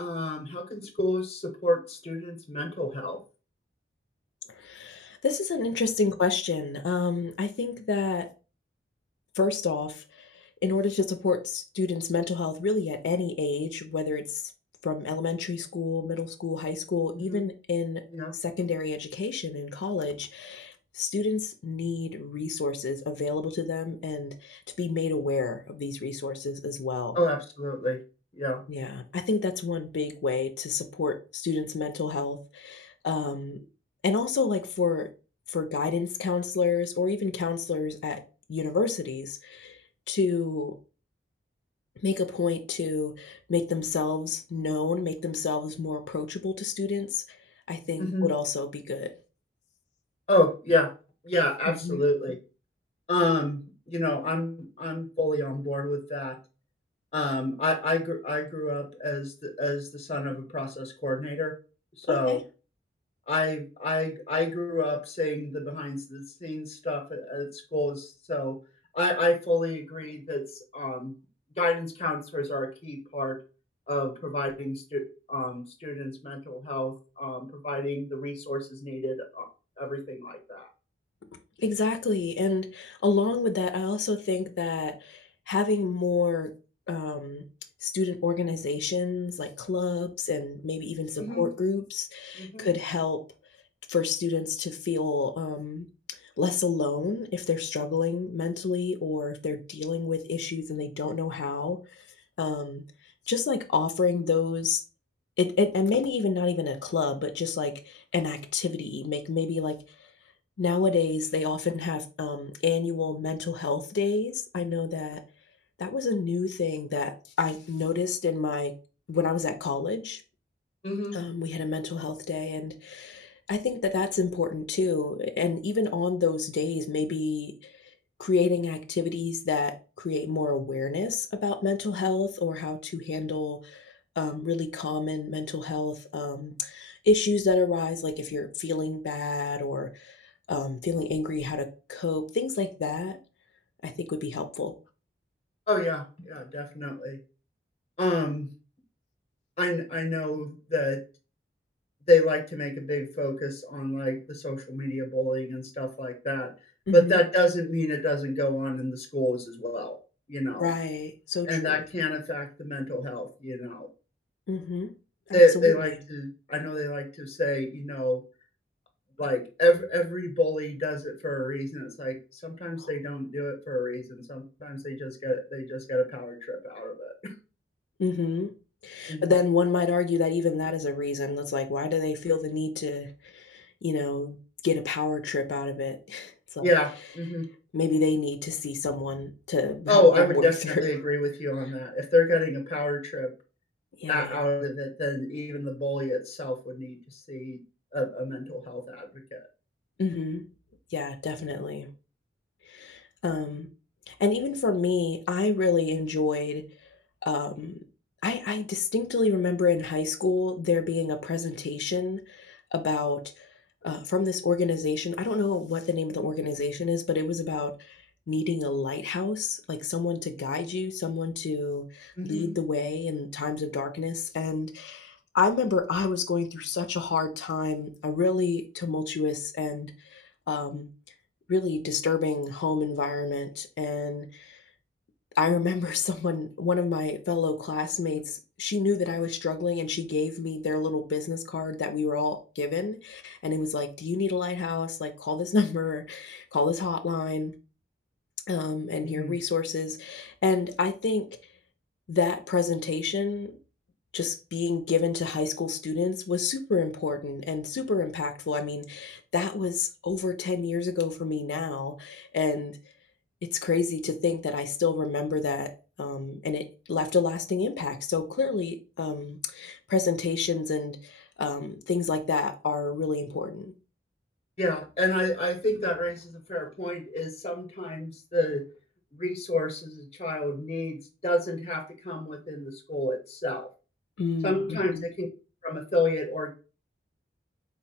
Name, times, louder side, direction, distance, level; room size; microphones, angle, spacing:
voice 1, 0.0-3.2 17.3-17.4 18.1-18.3 27.1-28.0 28.4-28.6 48.0-48.3 50.3-50.9 51.2-52.4 53.1-53.6 53.9-56.4 57.1-61.5 62.0-62.4 63.3-68.6 68.9-71.1 71.6-73.4 73.9-79.5 79.8-80.7 91.2-91.5 92.4-92.7 120.8-121.2 145.7-147.2 148.0-148.5 149.6-151.0 152.1-156.5 156.9-160.0 160.3-160.7 161.5-163.9 165.3-168.2 169.2-177.3 179.1-179.3 186.6-187.5 189.9-193.3 194.1-197.0 197.3-197.6 197.9-199.4 222.2-222.6 249.0-249.4 274.6-278.6 279.1-283.7 284.4-285.3 285.6-286.5, left 1 dB, 35° left, 0.7 m, -28 dB
voice 2, 4.5-8.3 9.4-10.3 10.6-14.4 14.8-18.0 18.4-27.2 28.7-33.6 34.0-35.1 35.5-38.2 38.5-39.8 40.1-40.7 42.0-47.2 47.7-49.1 51.7-52.0 62.1-62.4 81.6-86.5 86.9-87.4 87.8-93.2 93.9-95.9 96.4-101.8 102.4-102.8 103.3-104.8 105.4-109.8 110.6-115.2 115.8-118.7 119.1-120.2 121.1-127.7 128.2-129.7 130.0-140.2 140.5-143.2 143.8-144.7 156.9-157.2 160.6-161.8 164.5-164.9 165.3-165.9 172.8-172.9 178.0-178.5 178.8-184.4 184.6-186.7 187.7-190.8 194.0-194.4 200.0-200.4 200.9-201.9 202.7-203.7 204.1-206.6 207.2-207.8 208.2-213.2 213.8-218.0 218.3-230.9 231.5-234.6 235.4-247.5 248.5-251.3 252.1-253.6 254.1-262.8 263.4-265.7 266.0-273.7 284.2-285.0, left 4 dB, 80° left, 0.4 m, -28 dB
4.1 x 2.0 x 4.0 m
head